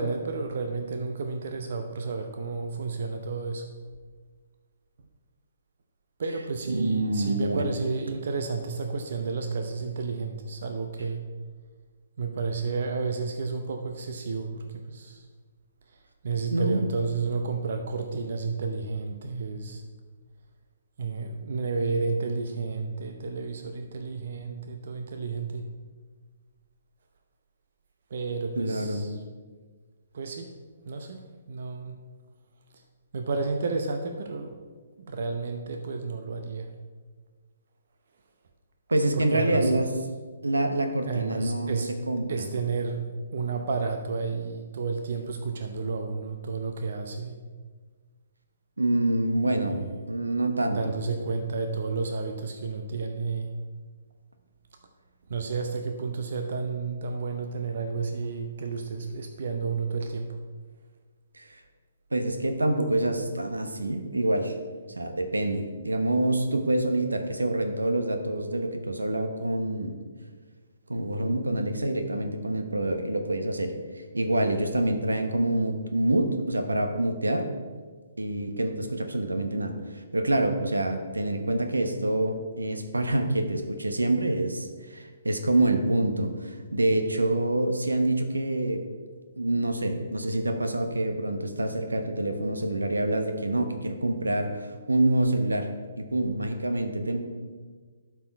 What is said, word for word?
pero realmente nunca me he interesado por saber cómo funciona todo eso. Pero pues sí, sí me parece interesante esta cuestión de las casas inteligentes, algo que me parece a veces que es un poco excesivo porque pues necesitaría entonces uno comprar cortinas inteligentes, eh, nevera inteligente, televisor inteligente, todo inteligente. Pero pues, Claro. pues sí, no sé, no, me parece interesante, pero realmente pues no lo haría, Pues es que en porque realidad además, las- la, la cortina además no se es, es compra. tener un aparato ahí todo el tiempo escuchándolo a uno, todo lo que hace, Mm, bueno, eh, no tanto. dándose cuenta de todos los hábitos que uno tiene. No sé hasta qué punto sea tan, tan bueno tener algo así que lo esté espiando a uno todo el tiempo. Pues es que tampoco es tan así, igual. O sea, depende. Digamos, tú puedes solicitar que se borren todos los datos de lo que tú has hablado con, con Google Home, con Alexa directamente con el proveedor y lo puedes hacer. Igual, ellos también traen como mute, mute, o sea, para mutear y que no te escuche absolutamente nada. Pero claro, o sea, tener en cuenta que esto es para que te escuche siempre, es, es como el punto. De hecho, sí han dicho que, no sé, no sé si te ha pasado que de pronto estás cerca de tu teléfono celular y hablas de que no, que quiero comprar un nuevo celular y pum, mágicamente te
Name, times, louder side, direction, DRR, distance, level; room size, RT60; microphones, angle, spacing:
voice 1, 0.0-3.7 6.2-11.3 12.2-15.3 15.9-19.8 21.0-25.7 28.1-29.2 30.1-30.6 30.8-32.0 33.1-34.6 35.0-36.7 39.1-39.7 41.1-41.9 42.3-47.4 49.5-49.9 50.7-53.5 55.3-60.4, right 4 dB, 60° right, 5 dB, 0.7 m, -31 dB
voice 2, 6.7-7.7 16.5-16.9 28.6-29.1 38.9-39.9 40.4-42.4 48.8-49.8 50.1-51.0 61.3-61.6 62.1-64.5 65.0-70.0 70.9-77.5 78.2-88.8 89.4-95.7 96.0-97.2, right 1 dB, 85° right, 6 dB, 1.0 m, -26 dB
12.0 x 4.7 x 4.6 m, 1.5 s
figure-of-eight pair, 130°, 0 cm